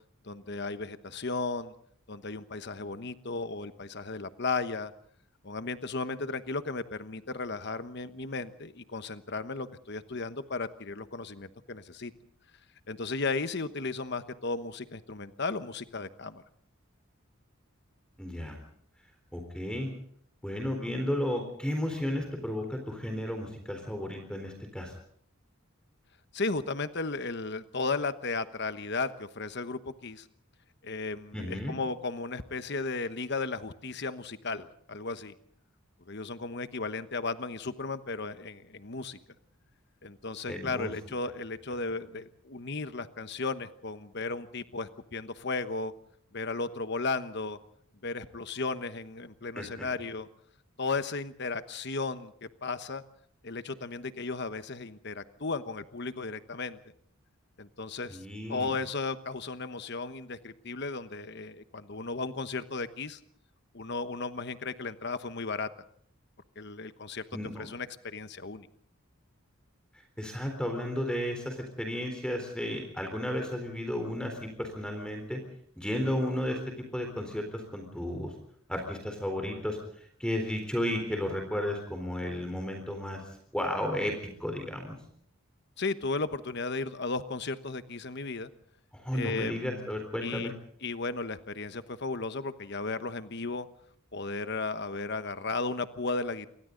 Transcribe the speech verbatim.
donde hay vegetación, donde hay un paisaje bonito o el paisaje de la playa, un ambiente sumamente tranquilo que me permite relajarme mi mente y concentrarme en lo que estoy estudiando para adquirir los conocimientos que necesito. Entonces, ya ahí sí utilizo más que todo música instrumental o música de cámara. Ya, ok. Bueno, viéndolo, ¿qué emociones te provoca tu género musical favorito en este caso? Sí, justamente el el toda la teatralidad que ofrece el grupo Kiss, em, es Ujú. como como una especie de Liga de la Justicia musical, algo así, porque ellos son como un equivalente a Batman y Superman, pero en en música. Entonces, En claro, el hecho música. el hecho de de unir las canciones con ver a un tipo escupiendo fuego, ver al otro volando, ver explosiones en en pleno Ujú. escenario, toda esa interacción que pasa, el hecho también de que ellos a veces interactúan con el público directamente. Entonces, todo Sí. eso causa una emoción indescriptible donde, eh, cuando uno va a un concierto de Kiss, uno uno más bien cree que la entrada fue muy barata, porque el el concierto te ofrece No. una experiencia única. Exacto, hablando de esas experiencias, eh, ¿alguna vez has vivido una así personalmente, yendo a uno de este tipo de conciertos con tus artistas favoritos, que has dicho y que lo recuerdes como el momento más, guau, épico, digamos? Sí, tuve la oportunidad de ir a dos conciertos de Kiss en mi vida, Oh, no me digas, a em, ver, y cuéntame. y bueno, la experiencia fue fabulosa porque ya verlos en vivo, poder a haber agarrado una púa de la gui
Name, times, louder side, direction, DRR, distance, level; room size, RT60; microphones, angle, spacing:
voice 1, 0.2-1.7 2.1-4.9 5.4-12.1 12.9-16.4 26.3-30.3 30.8-35.3 36.1-39.2 40.0-45.9 46.3-47.6 48.0-50.3 50.8-53.0 53.4-56.8 57.6-58.2 58.5-63.2 63.7-65.7 66.6-67.2 67.6-68.7 85.8-88.5 89.1-90.5 90.8-93.7 94.1-96.5, left 3 dB, 55° left, 11 dB, 1.2 m, -35 dB
voice 2, 18.2-18.6 19.3-19.9 20.4-24.9 31.3-31.7 40.5-40.9 49.6-49.9 58.1-58.7 67.3-67.6 70.2-75.4 75.8-76.6 76.9-78.3 78.7-79.8 80.2-83.2 83.5-84.9 88.9-90.5, left 1 dB, 5° left, 3 dB, 3.9 m, -33 dB
28.5 x 24.0 x 3.9 m, 0.64 s
head